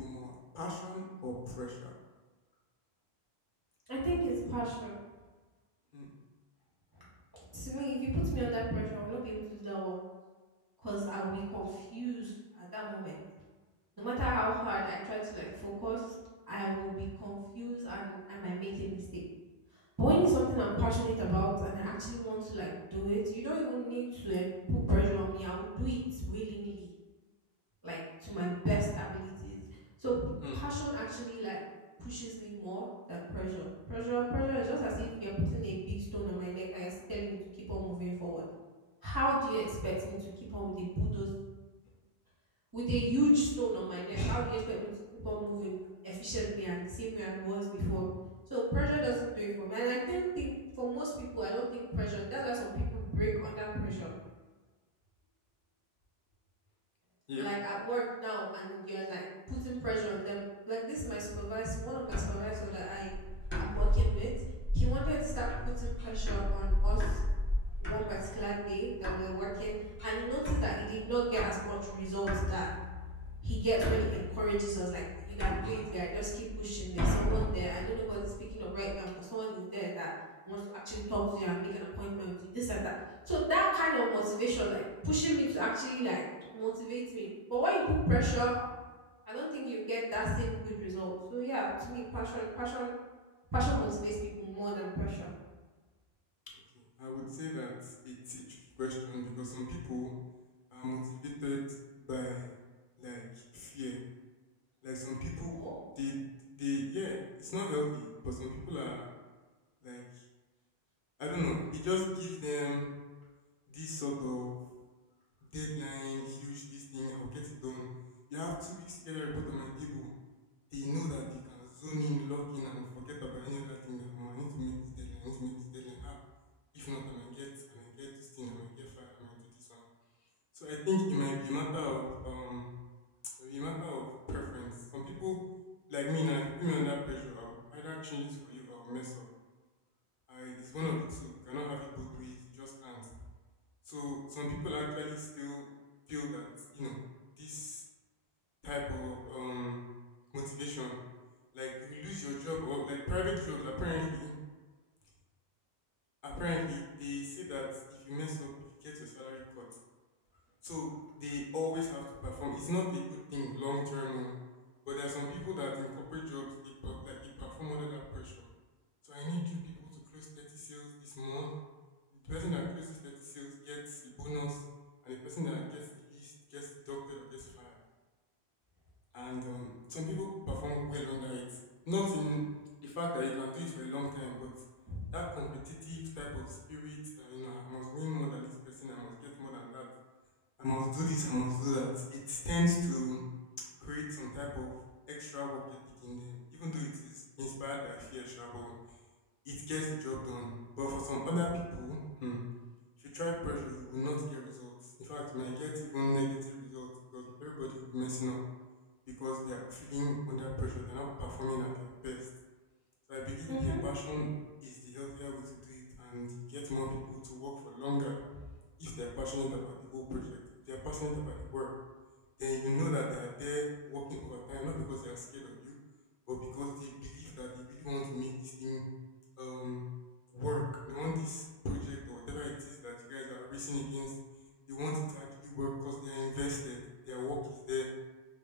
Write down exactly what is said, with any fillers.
More passion or pressure? I think it's passion. Hmm. To me, if you put me under pressure, I will not be able to do that one because I will be confused at that moment. No matter how hard I try to like focus, I will be confused and I might make a mistake. But when it's something I'm passionate about and I actually want to like do it, you don't even need to um, put pressure on me. I will do it willingly, like to my best abilities. So Hmm. passion actually like pushes me more than pressure. Pressure, pressure is just as if you're putting a big stone on my neck and you're telling me to keep on moving forward. How do you expect me to keep on with a bulldoze with a huge stone on my neck? How do you expect me to keep on moving efficiently and the same way I was before? So pressure doesn't do it for me. And I don't think for most people, I don't think pressure. That's why some people break under pressure. Yep. Like at work now, and you're like putting pressure on them. Like this, my supervisor, one of my supervisors that I am working with, he wanted to start putting pressure on us one particular day that we were working, and he noticed that he did not get as much results that he gets when he encourages us, like, you can do it, guy, just keep pushing. There's someone there. I don't know what he's speaking of right now, but someone is there that wants to actually talk to you and make an appointment with you, this and that. So that kind of motivation, like pushing me to actually like motivate me. But when you put pressure, I don't think you get that same good result. So yeah, to me, passion, passion, passion motivates people more than pressure. I would say that it's a tricky question because some people are motivated by like fear. Like some people, Oh, they they yeah, it's not healthy, but some people are like I don't know. It just gives them this sort of deadline, huge this thing. I'll get it done. You have two weeks to get a report on my table. They know that they can zone in, log in, and forget about any other thing. That, oh, I need to make this deadline. I need to make this deadline. Ah, if not, I might get, I might get this thing. I might get fired. I might do this one. So I think it might be a matter of um, a matter of preference. Some people like me now, if you put me under pressure, I'll either change it for you or I'll mess up. I it's one of the two. You cannot have it both ways. You just can't. So some people actually still feel that you know this type of um motivation, like if you lose your job or like private jobs, apparently apparently they say that if you mess up, you get your salary cut. So they always have to perform. It's not a good thing long term, oh, but there are some people that in corporate jobs they per- like they perform under that pressure. So I need you people to close thirty sales this month. The person that closes thirty sales gets a bonus, and the person that gets the least gets deducted or gets fired. And um, some people perform well under it. Not in the fact that you can do it for a long time, but that competitive type of spirit that you know I must win more than this person, I must get more than that. I must do this, I must do that. It tends to create some type of extra work ethic in them, even though it is inspired by fear, sure, but it gets the job done. But for some other people, hmm, if you try pressure, you will not get results. In fact, you might get even negative results because everybody will be messing up because they are feeling under pressure, they're not performing at their best. So I believe the Mm-hmm. passion is the healthier way to do it and you get more people to work for longer if they're passionate about the whole project. If they're passionate about the work, then you know that they are there working overtime not because they are scared of you, but because they believe that they really want to make this thing um work. They want this project or whatever it is that you guys are racing against. They want it to actually work because they are invested. Their work is there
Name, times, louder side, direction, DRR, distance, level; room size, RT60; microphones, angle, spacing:
voice 1, 0.0-1.9 5.9-6.1 30.4-30.6 44.1-44.4 57.3-57.5 75.6-75.8 96.7-100.1 100.7-101.7 102.0-102.5 103.0-103.2 103.5-104.0 104.8-105.6 106.0-106.2 106.6-109.1 109.8-110.0 111.2-112.9 113.7-114.5 115.4-117.9 118.3-120.1 120.7-126.1 126.7-129.4 129.7-129.8 130.6-132.6 133.4-135.4 135.9-139.2 140.3-143.0 143.9-145.6 146.1-146.4 146.7-147.0 147.4-147.8 148.6-149.8 150.3-150.9 151.5-154.3 156.2-157.7 158.0-158.5 158.8-159.6 160.6-160.9 161.1-164.3 164.9-166.5 166.8-168.4 169.1-171.5 172.2-174.6 175.0-175.8 176.1-177.8 179.1-181.4 181.8-182.4 182.8-184.5 185.1-189.8 190.6-193.2 193.8-194.7 195.1-198.7 199.5-202.4 203.0-204.7 205.0-206.9 207.1-208.4 209.2-212.3 213.1-214.3 214.6-218.2 218.8-220.4 220.7-221.7 222.4-225.8 226.3-228.8 229.4-229.8 230.3-234.1 234.7-236.8 237.1-237.9, left 2 dB, 55° left, -2 dB, 0.7 m, -38 dB
voice 2, 3.9-5.0 7.5-9.9 10.8-13.2 14.0-16.2 16.5-19.0 20.0-26.9 27.8-29.6 30.0-31.6 32.0-37.4 37.7-38.4 39.0-41.3 42.7-45.8 46.0-48.0 48.5-50.5 50.8-54.1 57.4-63.1 63.6-64.3 64.7-65.5 65.8-67.2 67.8-69.8 70.0-72.7 73.4-80.1 80.5-82.9 83.3-88.6 89.3-92.9 93.5-95.3 105.5-105.8 184.9-185.1 213.5-213.8, right 1 dB, 25° right, -9 dB, 0.5 m, -34 dB
sound 1, 62.1-78.9, left 1 dB, 20° left, 0.3 m, -35 dB
2.1 x 2.0 x 3.2 m, 1.3 s
omnidirectional pair, 1.1 m